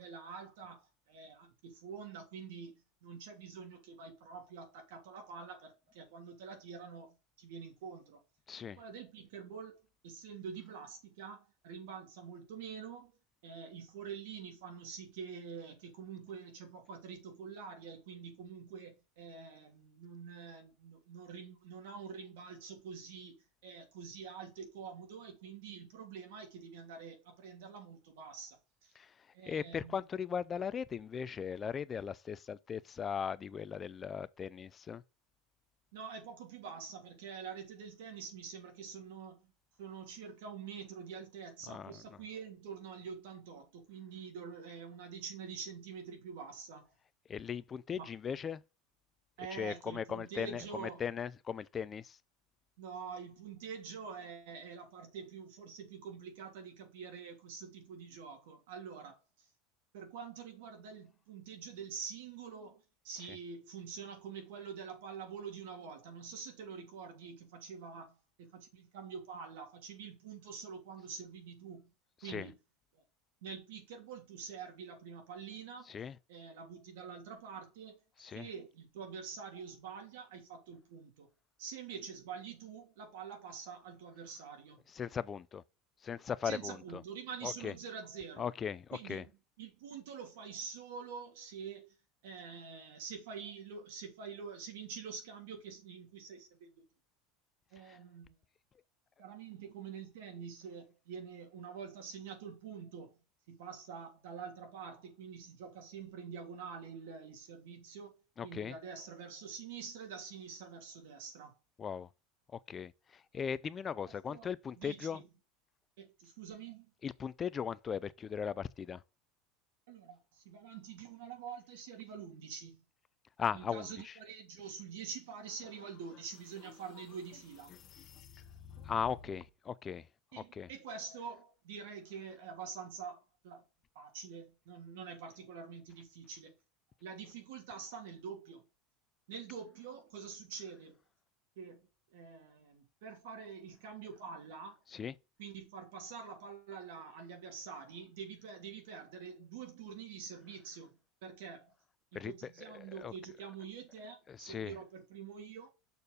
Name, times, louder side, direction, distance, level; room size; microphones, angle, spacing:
voice 1, 0.0-2.7 3.0-8.2 8.8-13.1 13.4-23.4 23.6-28.9 29.3-30.1 35.9-39.5 39.8-46.9 47.9-48.1 49.4-51.0 52.8-59.5 59.9-71.9 72.2-72.6 73.4-75.9 76.3-81.3 81.6-84.8 86.4-88.5 88.9-89.3 89.6-91.9 92.2-96.7 97.7-98.4 99.2-103.1 103.5-108.1 108.4-111.5 114.0-115.2 116.0-116.9 119.9-122.8 123.5-127.7 130.3-133.6 133.9-136.5 137.0-138.6 139.3-141.0 141.6-144.8 145.4-151.0 151.2-151.7 152.1-155.7, right 6 dB, 85° right, 2.8 m, -46 dB
voice 2, 29.5-35.0 41.7-41.9 47.3-48.6 49.5-52.2 72.2-72.5 75.9-76.2 78.2-78.5 84.9-85.6 86.0-86.8 87.4-87.7 88.4-88.8 89.1-89.2 97.9-98.0 108.4-108.7 111.8-112.1 112.7-112.9 113.3-115.2 117.0-119.0 123.4-124.1 128.9-130.0 130.6-130.7 144.9-145.1 152.1-152.3 152.7-153.1 154.4-154.7, left 7 dB, 20° left, 0.3 m, -38 dB
sound 1, 125.5-129.5, left 7 dB, 35° left, 1.0 m, -55 dB
6.7 x 4.5 x 5.4 m
supercardioid pair, 160°, 0 cm